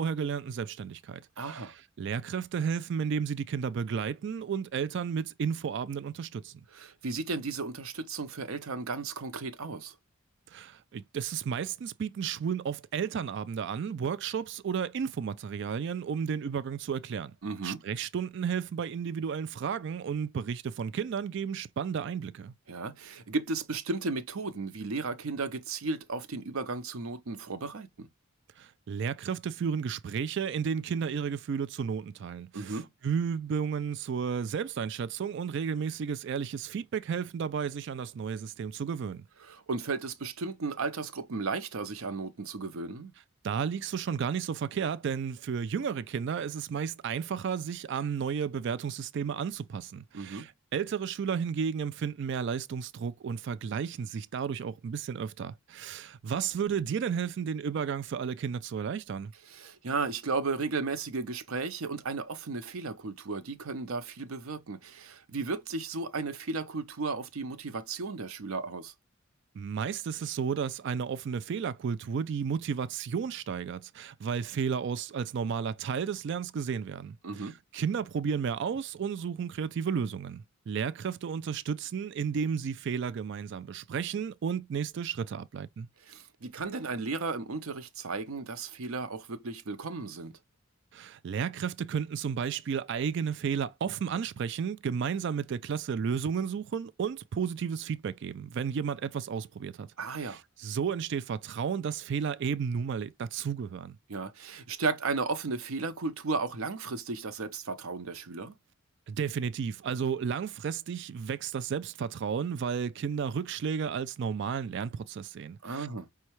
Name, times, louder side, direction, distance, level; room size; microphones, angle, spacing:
voice 1, 0.0-1.7 2.0-6.6 10.5-17.4 17.6-22.5 28.6-39.2 43.4-59.3 69.5-85.9 90.9-99.9 100.1-104.0 109.1-115.9, right 7 dB, 60° right, 0.3 m, -33 dB
voice 2, 1.4-1.7 6.7-10.0 17.4-17.8 22.7-28.1 32.5-32.9 39.4-43.1 50.1-50.5 59.5-68.9 77.2-77.6 86.0-90.4 100.0-100.4 104.1-108.6 115.6-116.1, right 4 dB, 90° right, 0.7 m, -34 dB
5.4 x 2.3 x 3.0 m
head